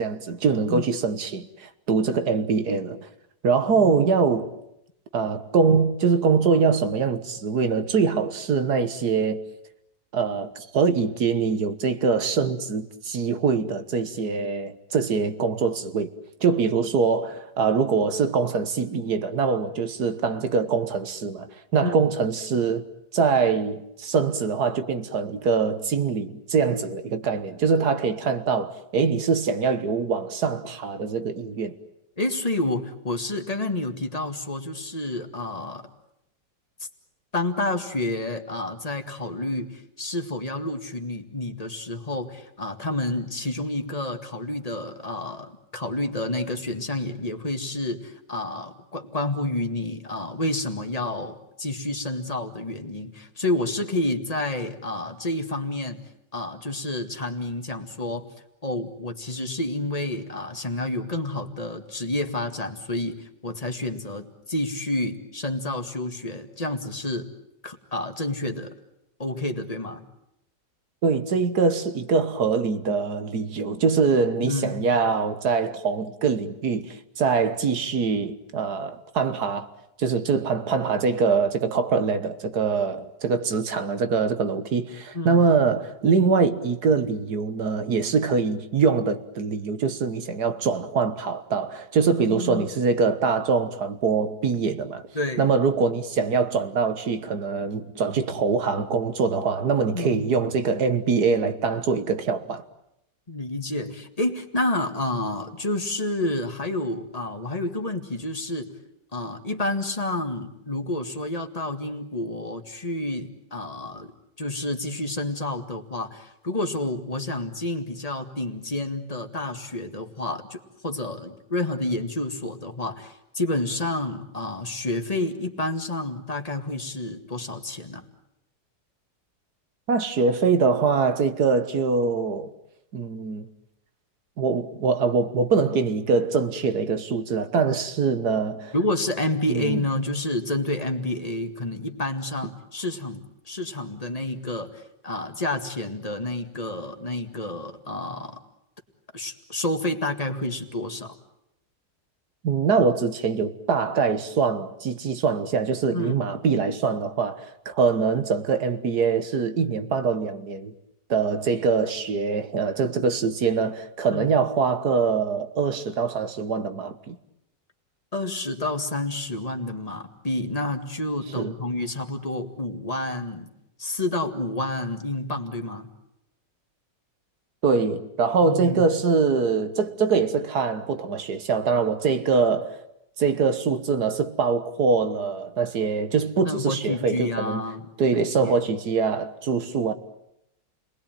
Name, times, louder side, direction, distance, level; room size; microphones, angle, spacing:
voice 1, 0.0-3.1 3.4-4.5 5.1-9.4 10.1-16.1 16.4-22.9 23.1-31.7 71.0-79.7 80.0-95.1 95.4-102.6 129.9-132.5 132.9-133.5 134.4-138.7 139.5-139.8 152.4-160.7 161.1-167.2 171.4-171.5 177.6-182.8 183.2-187.6 188.0-189.9, right 5 dB, 60° right, 1.8 m, -23 dB
voice 2, 21.8-22.1 32.2-35.9 37.3-56.0 56.3-58.3 58.6-67.3 67.6-68.7 69.2-70.0 74.4-75.0 85.1-85.4 92.0-92.7 95.1-95.5 99.9-100.2 103.3-108.7 109.1-114.1 114.4-128.0 138.7-148.4 149.1-151.2 155.9-156.2 164.1-164.4 168.1-173.5 173.8-175.9 178.4-178.9 186.5-187.8 188.1-188.6, left 2 dB, 20° left, 2.0 m, -29 dB
30.0 x 20.5 x 9.1 m
omnidirectional pair, 1.9 m